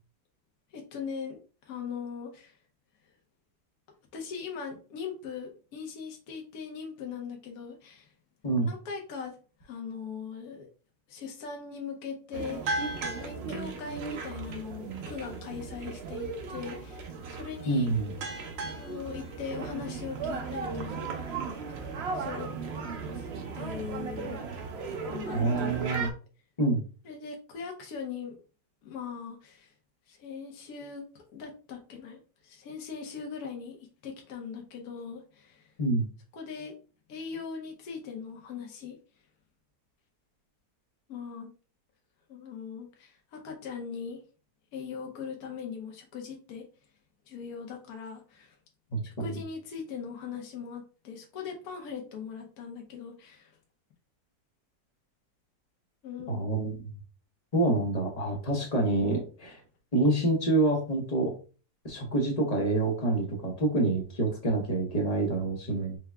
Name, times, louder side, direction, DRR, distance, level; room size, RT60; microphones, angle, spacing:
voice 1, 0.7-1.4 1.6-2.6 4.1-8.1 8.6-9.4 9.6-10.7 11.1-17.9 18.8-21.4 22.1-22.5 23.1-23.3 23.5-24.5 25.1-25.8 27.0-28.4 28.8-29.7 30.1-31.0 31.3-33.8 34.0-35.7 36.3-36.7 37.1-39.0 41.1-41.5 42.3-44.2 44.7-46.6 47.3-48.6 49.0-53.5 56.0-56.5, left 6 dB, 65° left, 1 dB, 1.2 m, -40 dB
sound 1, 12.3-26.1, right 4 dB, 80° right, 0.5 m, -36 dB
voice 2, 17.7-18.1 25.3-26.1 26.6-26.8 35.8-36.1 48.9-49.4 56.3-56.9 57.5-59.6 59.9-61.3 61.8-66.0, right 2 dB, 35° left, 1 dB, 0.7 m, -27 dB
4.7 x 2.2 x 3.4 m, 0.36 s
omnidirectional pair, 1.9 m